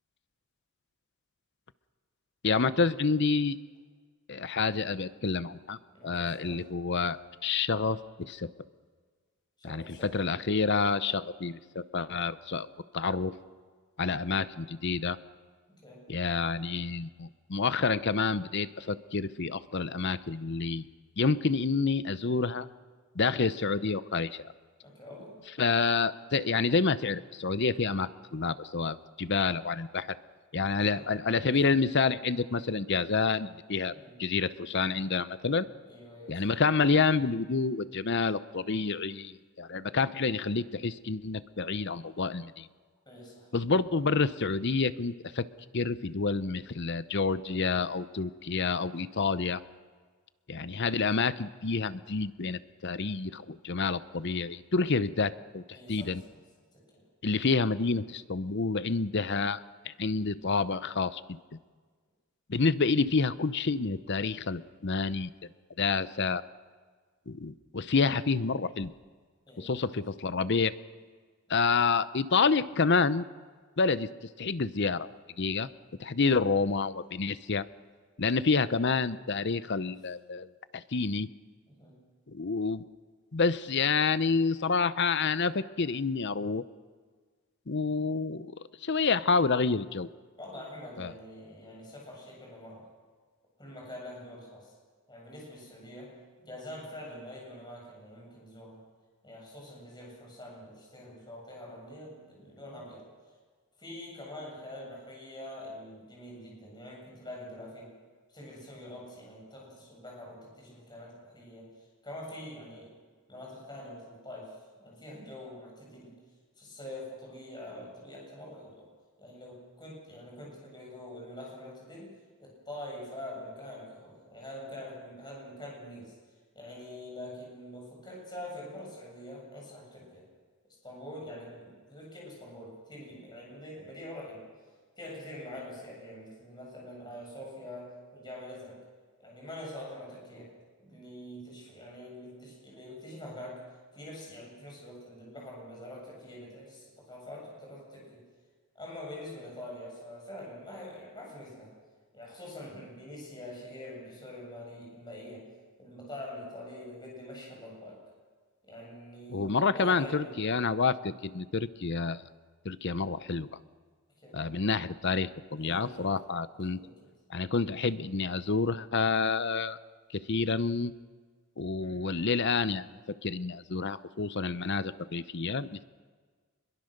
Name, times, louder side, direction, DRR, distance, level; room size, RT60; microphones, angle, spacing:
voice 1, 2.4-3.6 4.3-5.8 6.0-8.5 9.6-12.7 12.9-13.3 14.0-15.2 16.1-20.8 21.2-22.7 23.1-24.4 25.6-30.1 30.5-33.9 34.2-35.7 36.3-42.7 43.5-45.5 45.7-49.6 50.5-55.6 55.9-56.2 57.2-61.4 62.5-65.3 65.8-66.4 67.3-68.9 69.6-70.7 71.5-73.2 73.8-74.1 74.4-75.1 75.4-75.7 76.0-77.6 78.2-80.5 80.7-81.3 82.3-82.8 83.3-86.6 87.7-88.5 88.8-90.1 91.0-91.1 159.3-162.2 162.6-163.5 164.3-166.8 167.3-169.8 170.1-170.9 171.6-172.8 173.2-175.8, left 4 dB, 50° left, 15 dB, 0.7 m, -28 dB
voice 2, 5.9-6.6 9.6-10.2 15.7-16.0 24.8-25.4 27.7-27.8 30.7-31.1 33.9-34.2 35.9-36.5 43.1-43.5 55.7-56.4 56.7-57.0 69.5-70.0 76.3-76.4 81.7-82.0 90.3-92.9 93.6-94.8 95.1-96.1 96.4-98.8 99.2-103.1 103.8-107.9 108.3-111.7 112.0-112.9 113.3-116.2 116.6-118.9 119.2-122.1 122.4-126.1 126.5-130.3 130.8-134.4 135.0-138.8 139.2-140.5 140.8-143.6 143.9-148.2 148.7-151.7 152.1-155.5 155.8-158.0 158.7-160.4 164.2-164.4 165.6-166.1 166.7-167.1 171.7-172.0, left 1 dB, 20° left, -2 dB, 7.8 m, -45 dB
26.0 x 22.5 x 6.7 m, 1.5 s
head